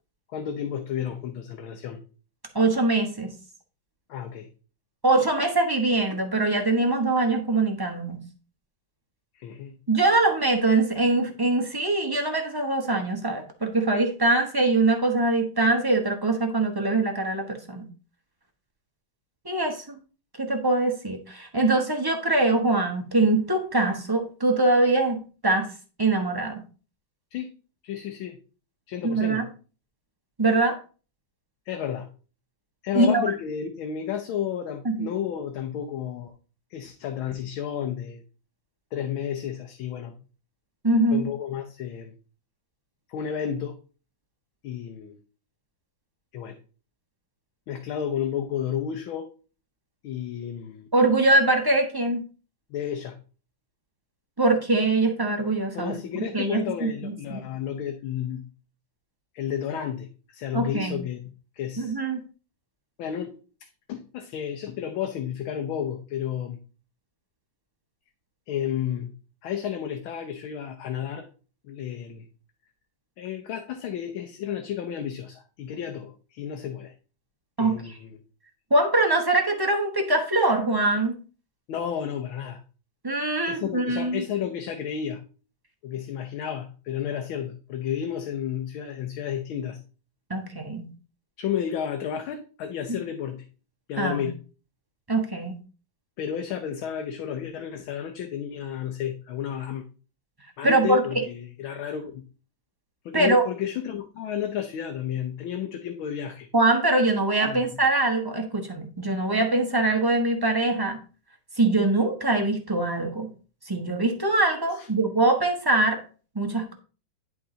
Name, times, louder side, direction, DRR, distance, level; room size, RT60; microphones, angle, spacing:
voice 1, 0.3-2.0 4.1-4.5 9.4-9.8 27.3-27.5 27.8-28.4 28.9-29.4 31.7-32.1 32.8-36.3 36.7-38.2 38.9-40.1 41.1-42.1 43.1-43.7 44.6-45.2 46.3-46.6 47.7-49.3 50.0-50.9 52.7-53.2 55.8-58.5 59.3-61.2 61.6-62.0 63.0-63.3 63.9-66.6 68.5-69.1 69.4-71.3 71.6-72.3 73.2-76.9 77.6-78.2 81.7-82.6 83.5-85.2 85.8-89.8 91.4-93.5 93.9-94.4 96.2-99.8 100.6-102.2 103.1-106.5 107.4-107.7 114.8-114.9, left 9 dB, 90° left, 4 dB, 1.6 m, -32 dB
voice 2, 2.5-3.3 5.0-8.2 9.9-17.9 19.4-20.0 20.4-25.7 26.0-26.6 29.0-29.4 30.4-30.8 32.9-33.3 34.8-35.1 40.8-41.3 50.9-52.2 54.4-57.4 60.5-61.0 61.8-62.2 77.6-78.0 78.7-81.1 83.0-84.2 90.3-90.9 94.0-94.3 95.1-95.6 100.6-101.2 103.1-103.4 106.5-111.0 111.6-113.3 113.7-116.0 116.3-116.7, right 2 dB, 20° right, 3 dB, 0.6 m, -23 dB
10.5 x 3.8 x 3.8 m, 0.36 s
omnidirectional pair, 2.2 m